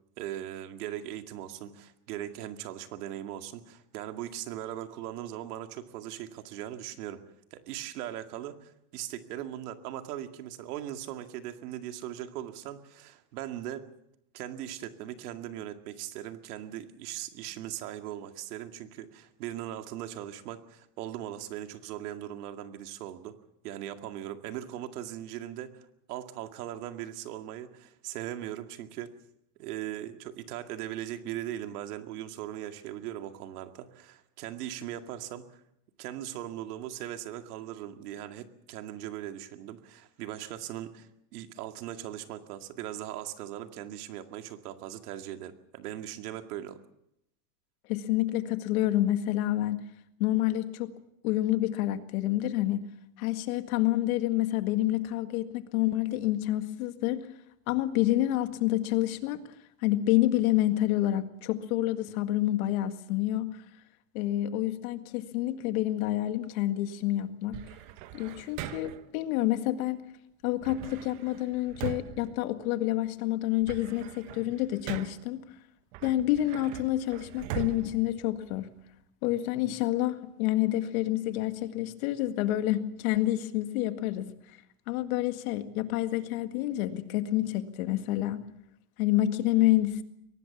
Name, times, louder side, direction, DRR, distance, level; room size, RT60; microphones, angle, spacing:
voice 1, 0.2-7.2 7.5-13.9 14.3-23.4 23.6-29.1 29.6-35.6 36.0-46.8, right 12 dB, 85° right, 7 dB, 2.3 m, -39 dB
voice 2, 47.9-49.8 50.2-50.9 51.2-52.8 53.2-57.3 57.7-59.4 59.8-63.6 64.1-67.6 68.1-70.0 70.4-75.5 76.0-78.7 79.2-84.6 84.9-88.4 89.0-90.0, left 14 dB, 65° left, 9 dB, 2.0 m, -28 dB
sound 1, 67.5-69.2 70.6-73.1 73.4-75.4 75.9-78.9, right 13 dB, 45° right, 1.0 m, -41 dB
23.0 x 18.5 x 7.2 m, 0.78 s
supercardioid pair, 170°, 45 cm